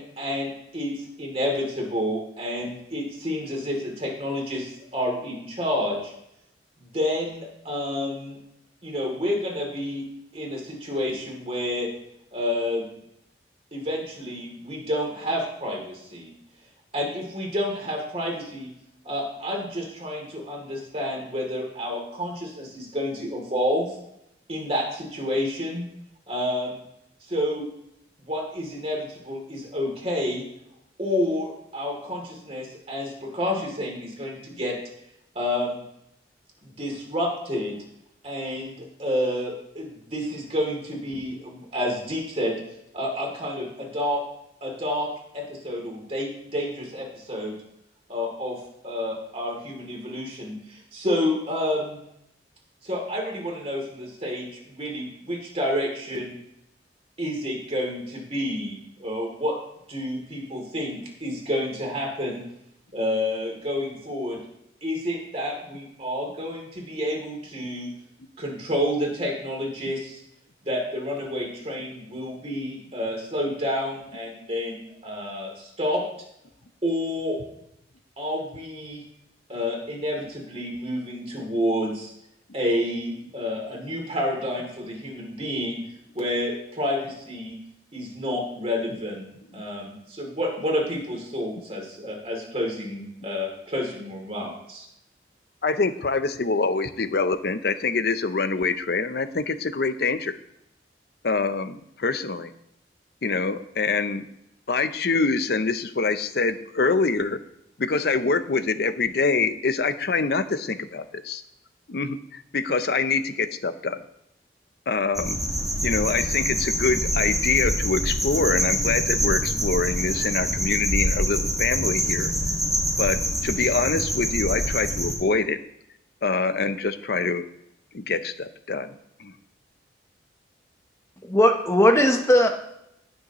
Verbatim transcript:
and it's inevitable, and it seems as if the technologists are in charge, then um, you know, we're going to be in a situation where uh, eventually we don't have privacy. And if we don't have privacy, uh, I'm just trying to understand whether our consciousness is going to evolve in that situation. Um, so what is inevitable is okay, or our consciousness, as Prakash is saying, is going to get um, disrupted, and uh, this is going to be, as Deep said, a, a kind of a dark, a dark episode or da dangerous episode uh, of uh, our human evolution. So, um, so I really want to know from the stage, really, which direction is it going to be? Uh, what do people think is going to happen uh, going forward? Is it that we are going to be able to control the technologies, that the runaway train will be uh, slowed down and then uh, stopped? Or are we uh, inevitably moving towards a, uh, a new paradigm for the human being where privacy is not relevant? Um, so what, what are people's thoughts as, uh, as closing, uh, closing remarks? I think privacy will always be relevant. I think it is a runaway train, and I think it's a great danger, um, personally. You know, and I choose, and this is what I said earlier, because I work with it every day, is I try not to think about this because I need to get stuff done. Um, you know, I think it's a good idea to explore, and I'm glad that we're exploring this in our community and our little family here. But to be honest with you, I try to avoid it uh, and just try to get stuff done. What What is the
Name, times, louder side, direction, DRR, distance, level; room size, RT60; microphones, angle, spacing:
voice 1, 0.0-6.1 6.8-8.4 8.8-10.0 10.3-11.9 12.3-13.0 13.7-16.3 16.9-18.7 19.0-23.9 24.5-25.8 26.3-26.8 27.3-27.6 28.2-30.4 31.0-34.7 35.3-35.8 36.6-37.7 38.2-42.6 42.9-44.2 44.6-45.1 45.3-47.5 48.1-48.6 48.8-52.0 52.8-56.3 57.2-59.6 59.9-62.4 62.9-64.4 64.8-67.9 68.4-70.2 70.6-76.1 76.8-77.4 78.2-79.0 79.5-82.1 82.5-85.8 86.1-87.5 87.9-89.3 89.5-94.8, left 1 dB, 35° right, -1 dB, 2.9 m, -29 dB
voice 2, 95.6-100.4 101.2-102.5 103.2-104.3 104.7-107.4 107.8-111.4 111.9-114.0 114.9-115.4 115.8-122.3 123.0-125.6 126.2-127.4 127.9-128.9 129.2-129.3, left 4 dB, 60° left, 11 dB, 0.7 m, -25 dB
sound 1, 115.1-125.1, equal, ahead, 2.0 m, -25 dB
voice 3, 131.2-132.5, equal, 15° left, 4 dB, 1.0 m, -18 dB
18.0 x 6.4 x 3.1 m, 0.80 s
head